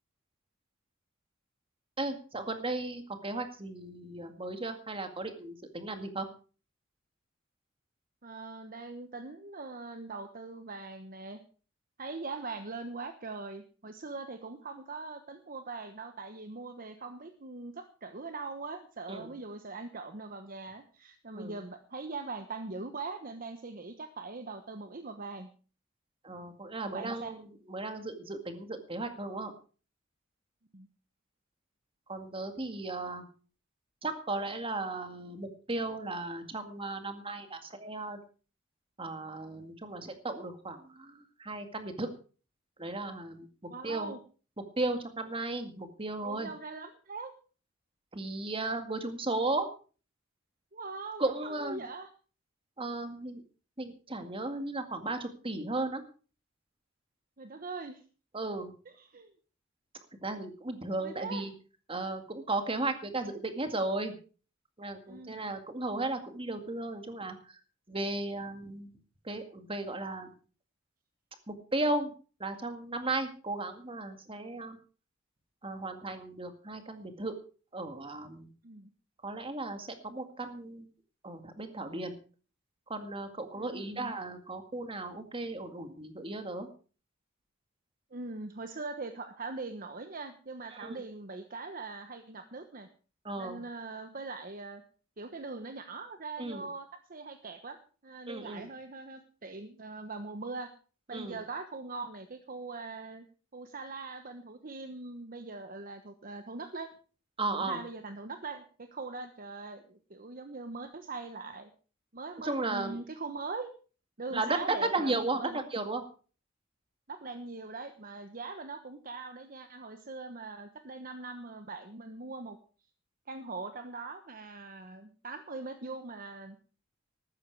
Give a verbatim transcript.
Ê, dạo gần đây có kế hoạch gì ờ, mới chưa? Hay là có định dự tính làm gì không? Ờ, đang tính ờ, đầu tư vàng nè. Thấy giá vàng lên quá trời. Hồi xưa thì cũng không có tính mua vàng đâu, tại vì mua về không biết ừ, cất trữ ở đâu á, sợ Ừ, ví dụ sợ ăn trộm rồi vào nhà á. Nên bây giờ ừ. b- thấy giá vàng tăng dữ quá nên đang suy nghĩ chắc phải đầu tư một ít vào vàng. Ờ, có nghĩa là Còn mới bạn đang sao? mới đang dự dự tính dự kế hoạch thôi đúng không? Còn tớ thì ờ, chắc có lẽ là mục tiêu là trong ờ, năm nay là sẽ ờ, nói chung là sẽ tậu được khoảng hai căn biệt thự. Đấy là mục tiêu Wow, mục tiêu trong năm nay, mục tiêu ủa thôi. đâu ra lắm thế? Thì ờ, vừa trúng số Wow, cũng trúng bao nhiêu ờ, vậy? ờ, hình, hình chả nhớ như là khoảng ba chục tỷ hơn á. Trời đất ơi, Ừ, thực ra thì cũng bình thường vui tại thế. vì ờ, cũng có kế hoạch với cả dự định hết rồi. Là- Thế Ừ. là cũng hầu hết là cũng đi đầu tư thôi. Nói chung là về ờ, cái về gọi là mục tiêu là trong năm nay cố gắng là sẽ ờ, hoàn thành được hai căn biệt thự ở ờ, Ừ. có lẽ là sẽ có một căn ở Thảo- bên Thảo Điền. Còn ờ, cậu có gợi ý Ừ. là có khu nào ok ổn ổn thì gợi ý cho tớ. Ừ, hồi xưa thì Thọ- Thảo Điền nổi nha, nhưng mà Thảo Ừ. Điền bị cái là hay ngập nước nè, Ờ. nên ờ, với lại ờ, kiểu cái đường nó nhỏ ra Ừ. vô taxi hay kẹt lắm. Ờ, Ừ. đi lại Ừ. hơi hơi hơi bất tiện ờ, vào mùa mưa. Bây Ừ. giờ có cái khu ngon này, cái khu ờ, khu Sa La ở bên Thủ Thiêm, bây giờ là Thủ, ờ, Thủ Đức đấy, Ờ. quận Ờ. hai bây giờ thành Thủ Đức đấy. Cái khu đó trời ơi, kiểu giống như mới xây lại, mới Nói mới chung là ừm, cái khu mới, đường là đất xá đất đất đẹp đang nhiều rồi đúng không? Đất đang bên nhiều đúng không? đất đang nhiều đấy, mà giá bên đó cũng cao đấy nha. Hồi xưa mà cách đây 5 năm mà bạn mình mua một căn hộ trong đó mà tám mươi mét vuông mà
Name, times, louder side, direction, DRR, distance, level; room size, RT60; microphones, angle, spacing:
voice 1, 2.0-6.3 19.1-19.3 21.3-21.5 26.2-29.5 32.1-33.3 34.0-38.2 39.0-42.1 42.8-44.1 44.8-46.5 48.1-49.7 51.2-51.8 52.8-53.4 53.8-56.0 58.3-58.7 60.2-61.5 61.9-64.1 64.8-67.4 67.9-69.0 69.2-70.3 71.5-72.1 72.4-74.8 75.6-77.3 77.7-78.5 79.2-80.9 81.2-82.2 82.9-86.7 90.7-91.0 93.2-93.6 96.4-96.7 98.3-98.6 101.1-101.4 107.4-107.8 112.4-113.0 114.3-116.0, right 2 dB, 25° right, 7 dB, 2.0 m, -35 dB
voice 2, 8.2-11.4 12.0-25.5 26.8-27.3 30.7-30.9 43.7-44.2 46.2-47.3 50.7-52.1 57.4-58.0 59.0-59.3 61.0-61.5 65.1-65.5 78.6-78.9 83.5-84.1 88.1-92.9 93.4-94.8 95.2-100.7 101.1-103.3 103.5-106.9 107.5-111.7 112.1-113.7 114.2-115.6 117.1-122.6 123.3-126.6, right 3 dB, 45° right, 7 dB, 1.1 m, -41 dB
14.5 x 13.0 x 4.7 m, 0.38 s
head